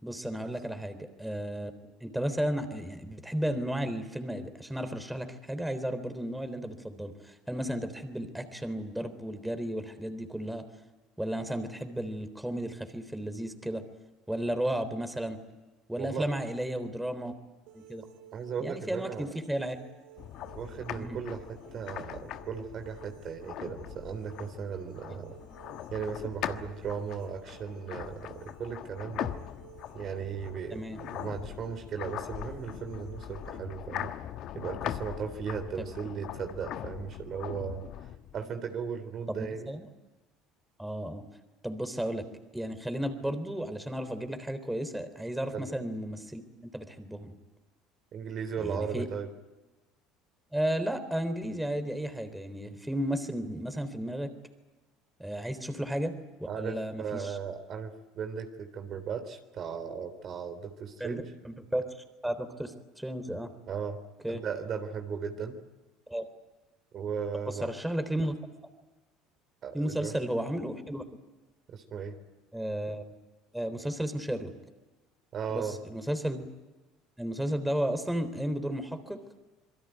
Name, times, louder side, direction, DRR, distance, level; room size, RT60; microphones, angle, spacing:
voice 1, 0.0-1.7 2.0-10.6 11.2-13.8 14.3-15.4 15.9-17.3 17.7-18.0 18.6-19.8 21.0-21.2 30.7-31.0 39.3-39.8 40.8-41.2 41.6-42.3 42.5-47.3 48.6-49.1 50.5-54.3 55.2-56.2 56.6-57.4 61.0-61.9 62.2-63.5 64.2-64.4 66.1-66.3 67.5-68.3 69.7-71.0 72.5-73.1 73.5-74.5 75.5-76.4 77.2-79.2, right 1 dB, 5° right, 9 dB, 3.6 m, -33 dB
voice 2, 16.0-16.3 18.3-19.3 20.5-21.4 21.7-25.3 25.9-29.3 29.9-34.1 34.5-37.9 38.3-39.7 45.5-45.7 48.1-49.3 56.5-61.2 63.7-64.0 64.3-65.6 66.9-67.7 69.6-70.1 71.7-72.1 75.3-75.8, right 6 dB, 45° right, 7 dB, 3.5 m, -36 dB
sound 1, 17.7-33.6, right 14 dB, 65° right, 1.6 m, -55 dB
sound 2, 20.2-38.5, left 11 dB, 55° left, 1.4 m, -41 dB
27.0 x 22.5 x 9.4 m, 1.1 s
hypercardioid pair, 65°, 0 cm